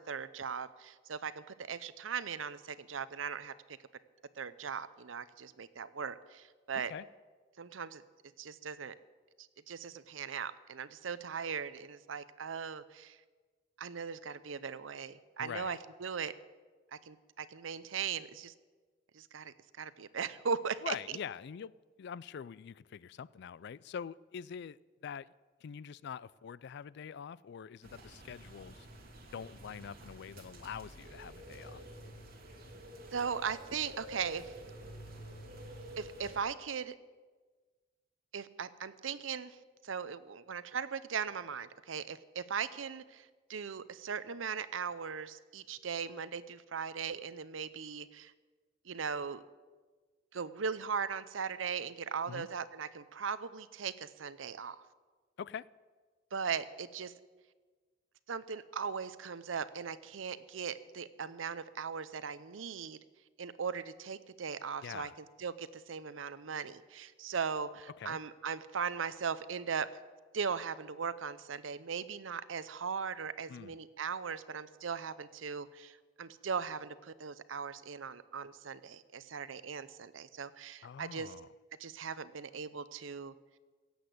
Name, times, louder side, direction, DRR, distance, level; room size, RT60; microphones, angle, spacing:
voice 1, 0.1-3.8 4.4-6.9 7.6-8.0 8.4-8.9 9.4-13.2 13.8-16.3 16.9-18.5 19.1-20.9 33.1-34.5 36.0-37.0 38.3-39.6 39.8-48.3 48.9-49.4 50.3-54.8 56.3-57.1 58.3-63.0 63.4-65.1 65.4-69.9 70.3-81.3 81.8-83.3, right 6 dB, 85° right, 15 dB, 0.7 m, -39 dB
voice 2, 15.4-15.8 20.8-21.7 22.0-25.3 25.6-28.9 29.3-31.9 52.3-52.5 55.4-55.7 64.8-65.2 68.0-68.2 73.5-73.7 80.8-81.5, left 7 dB, 60° left, 20 dB, 0.4 m, -44 dB
sound 1, 27.8-36.4, equal, 50° right, 2.5 m, -50 dB
17.0 x 8.1 x 7.9 m, 1.4 s
head